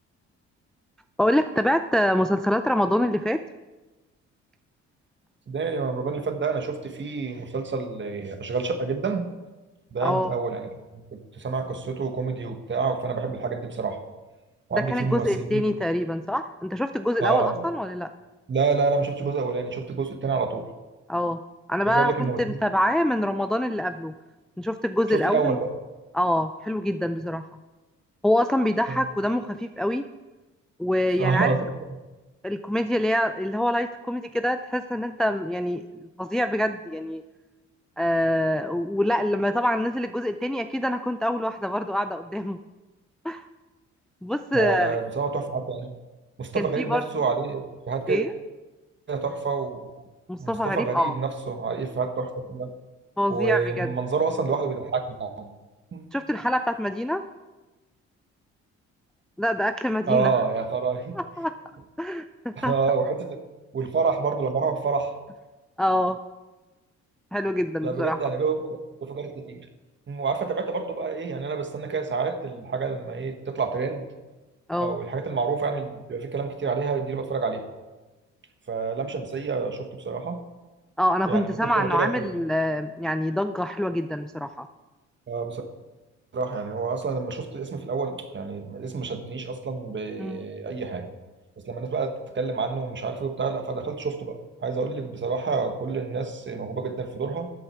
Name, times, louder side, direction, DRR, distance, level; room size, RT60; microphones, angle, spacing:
voice 1, 1.2-3.4 10.0-10.3 14.7-18.1 21.1-21.4 21.7-24.1 24.6-25.6 26.1-27.4 28.2-30.0 30.8-31.5 32.4-35.9 36.2-37.2 38.0-42.6 43.2-43.5 44.2-45.0 46.6-47.0 48.1-48.3 50.3-51.1 53.2-53.9 56.1-57.2 59.4-60.3 61.4-61.5 62.0-62.7 65.8-66.2 67.3-68.2 74.7-75.0 81.0-84.7 90.2-90.4, left 1 dB, ahead, 9 dB, 0.4 m, -25 dB
voice 2, 5.5-9.3 9.9-10.7 11.4-14.0 14.7-15.6 17.2-17.6 18.5-20.7 21.9-22.6 25.1-25.7 28.9-29.0 31.2-31.6 44.5-45.9 46.4-48.2 49.1-49.9 50.4-52.7 53.3-55.5 55.9-56.0 60.1-61.2 62.6-63.4 63.7-65.1 67.8-69.6 70.1-74.1 74.8-77.6 78.7-80.4 81.3-82.3 85.3-85.6 86.3-91.1 91.6-97.5, right 4 dB, 40° right, 6 dB, 1.4 m, -28 dB
13.0 x 7.7 x 4.5 m, 1.1 s
cardioid pair, 90°, 30 cm